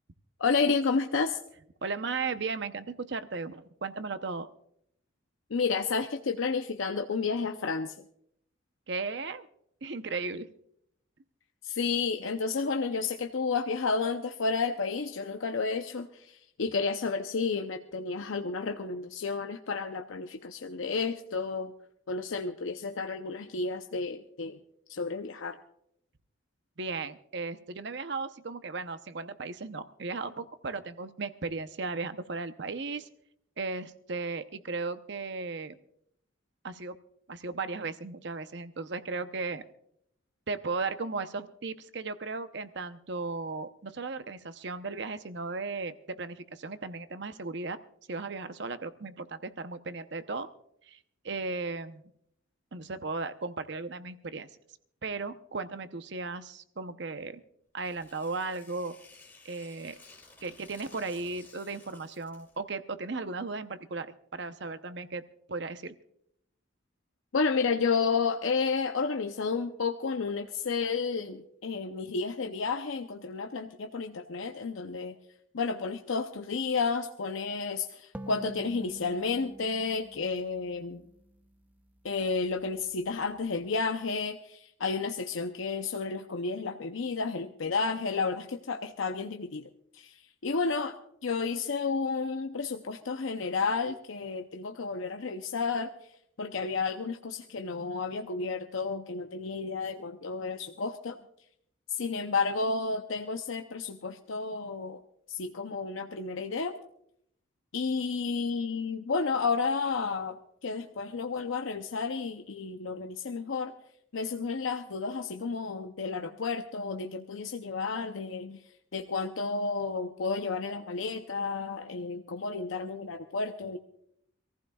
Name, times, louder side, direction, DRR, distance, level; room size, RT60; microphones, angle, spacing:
voice 1, 0.4-1.4 5.5-8.0 11.6-21.7 22.1-24.6 24.9-25.6 67.3-75.2 75.5-81.1 82.0-91.0 91.2-95.9 96.4-101.2 101.9-105.0 105.3-106.7 107.7-113.7 114.1-118.6 118.9-123.8, left 4 dB, 80° left, 5 dB, 0.6 m, -31 dB
voice 2, 1.8-4.5 8.9-9.5 9.8-10.5 26.8-33.1 33.6-35.8 36.6-37.0 37.3-39.6 40.5-47.8 48.1-50.5 50.8-51.0 51.2-52.0 52.7-54.5 55.0-57.4 57.7-58.9 59.4-60.0 60.4-65.2 65.5-65.9, right 4 dB, 55° right, 11 dB, 0.7 m, -36 dB
Tearing, 57.8-62.6, left 3 dB, 10° left, 2.5 m, -55 dB
sound 1, 78.1-81.6, right 1 dB, 10° right, 0.4 m, -46 dB
26.0 x 15.0 x 2.3 m, 0.73 s
head